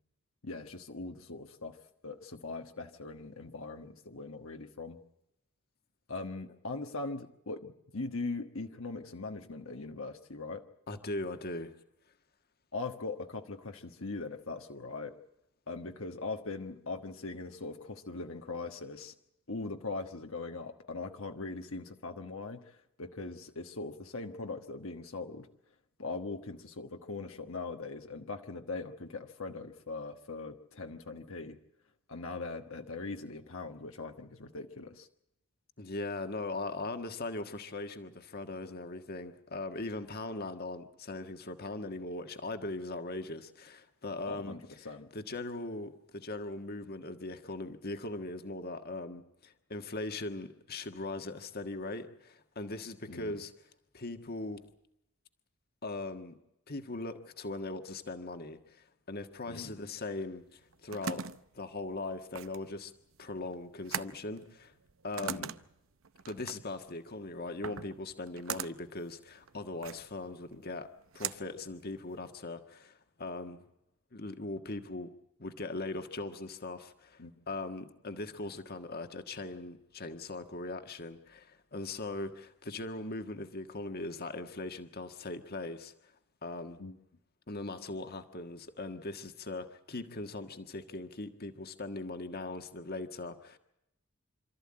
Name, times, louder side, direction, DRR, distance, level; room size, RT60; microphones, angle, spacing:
voice 1, 0.4-1.8 2.0-5.0 6.1-10.7 12.7-15.2 15.7-19.1 19.5-25.5 26.0-31.6 32.1-35.1 44.3-45.1 53.1-53.4 59.5-59.8 65.2-65.5 77.2-77.3 86.8-87.0, left 3 dB, 65° left, 4 dB, 1.4 m, -41 dB
voice 2, 10.9-11.7 35.8-44.6 45.1-53.5 53.9-54.6 55.8-56.4 56.7-61.2 61.5-62.9 63.2-64.7 65.0-65.5 66.3-70.9 71.1-73.6 74.1-75.1 75.4-86.1 86.4-86.8 87.5-93.6, left 2 dB, 45° left, 7 dB, 1.6 m, -40 dB
sound 1, 60.5-72.4, right 7 dB, 65° right, 0.8 m, -43 dB
27.5 x 14.0 x 8.7 m, 0.83 s
head